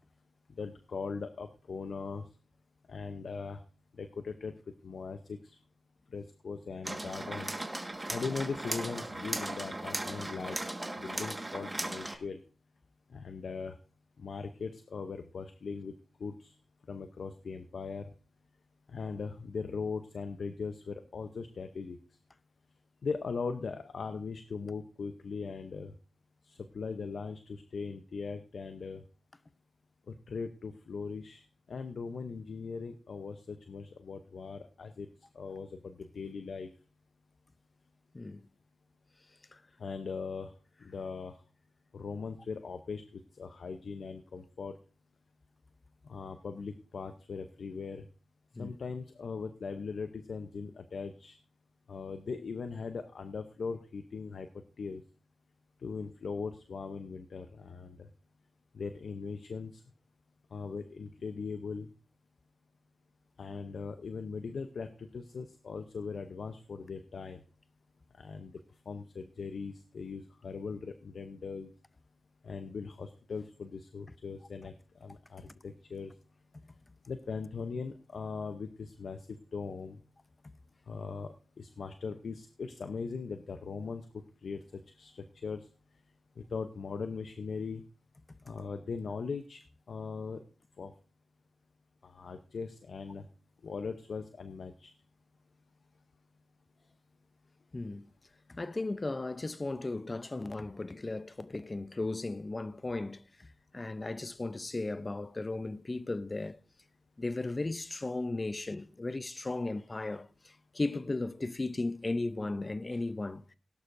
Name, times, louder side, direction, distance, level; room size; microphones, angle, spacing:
voice 1, 0.6-2.3 2.9-3.6 4.0-4.5 4.8-5.6 6.1-7.5 8.1-10.6 11.0-12.4 13.1-13.8 14.2-15.9 16.2-16.6 16.9-18.0 18.9-22.0 23.0-25.9 26.4-29.0 30.1-31.4 31.7-35.1 35.3-36.7 39.8-40.5 40.8-41.4 41.9-44.7 46.0-48.0 48.6-51.4 51.9-54.5 54.8-55.0 55.8-58.1 58.7-59.8 60.5-61.9 63.4-67.4 68.2-68.6 68.9-71.7 72.4-74.7 75.0-76.1 77.1-80.0 80.9-84.1 84.4-85.7 86.4-87.8 88.4-89.6 89.9-90.4 90.8-90.9 92.0-93.2 93.6-94.9, left 5 dB, 70° left, 0.7 m, -40 dB
sound 1, 6.8-12.2, right 1 dB, 25° right, 1.6 m, -37 dB
voice 2, 97.7-98.1 98.5-103.5 103.7-106.6 107.2-113.4, left 2 dB, 35° left, 0.6 m, -36 dB
17.0 x 11.5 x 2.6 m
cardioid pair, 50°, 0 cm